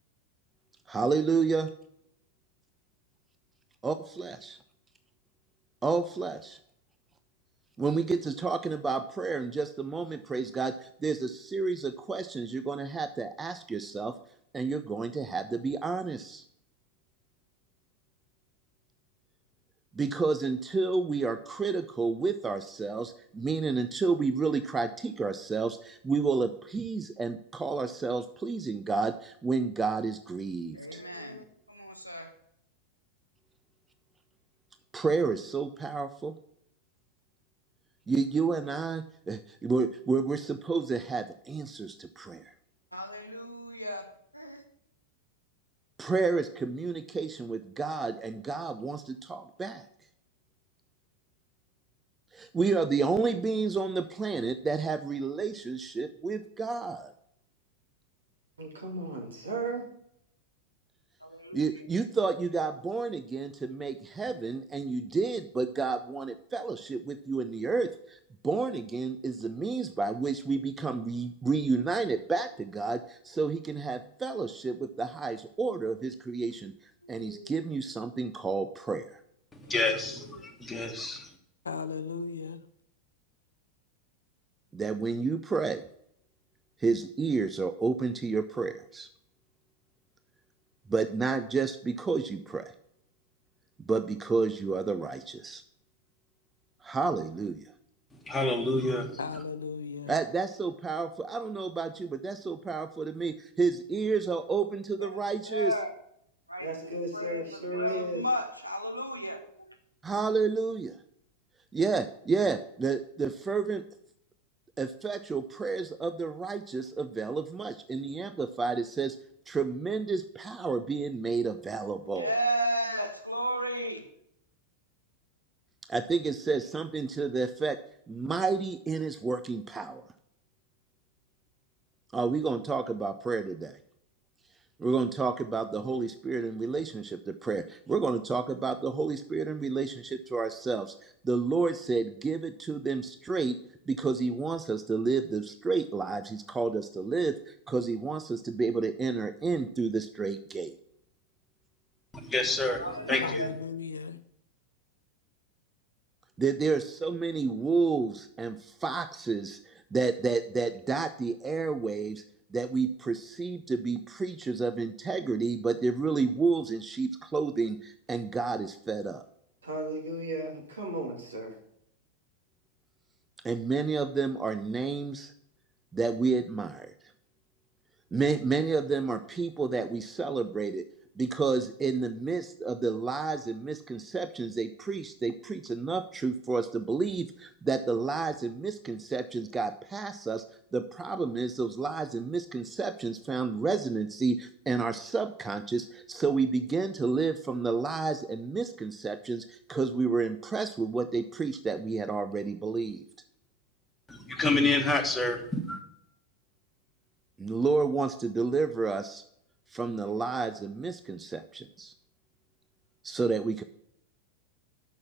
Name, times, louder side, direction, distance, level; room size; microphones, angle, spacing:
voice 1, 0.9-1.7 3.8-4.6 5.8-6.6 7.8-14.1 14.5-16.4 20.0-31.0 34.9-36.3 38.1-42.5 46.0-49.9 52.3-57.1 61.5-68.2 68.4-76.7 77.1-79.2 84.7-85.8 86.8-89.1 90.9-92.7 93.9-95.6 96.8-97.7 100.1-105.7 110.0-111.0 111.7-113.8 114.8-119.2 119.5-122.3 125.9-127.8 128.1-130.0 132.1-133.8 134.8-143.6 143.9-150.7 156.4-162.2 162.5-169.2 173.4-175.3 175.9-176.9 178.1-180.8 181.2-190.4 190.7-203.0 207.4-209.2 209.7-211.9 213.0-213.6, right 4 dB, 15° right, 0.5 m, -30 dB
voice 2, 30.7-32.3 42.9-44.6 61.2-61.8 77.0-77.5 79.6-80.5 105.0-105.9 106.5-106.7 107.1-109.8 122.0-124.1 152.7-153.5, equal, 90° right, 0.9 m, -34 dB
voice 3, 58.6-59.9 106.6-108.2 169.6-171.6, right 2 dB, 70° right, 2.2 m, -35 dB
voice 4, 79.5-81.3 98.1-99.2 152.1-153.5 204.1-205.8, left 2 dB, 10° left, 1.4 m, -29 dB
voice 5, 81.6-82.6 99.2-100.2 153.2-154.2, left 5 dB, 75° left, 0.6 m, -36 dB
6.3 x 6.2 x 7.2 m
figure-of-eight pair, 90°, 0 cm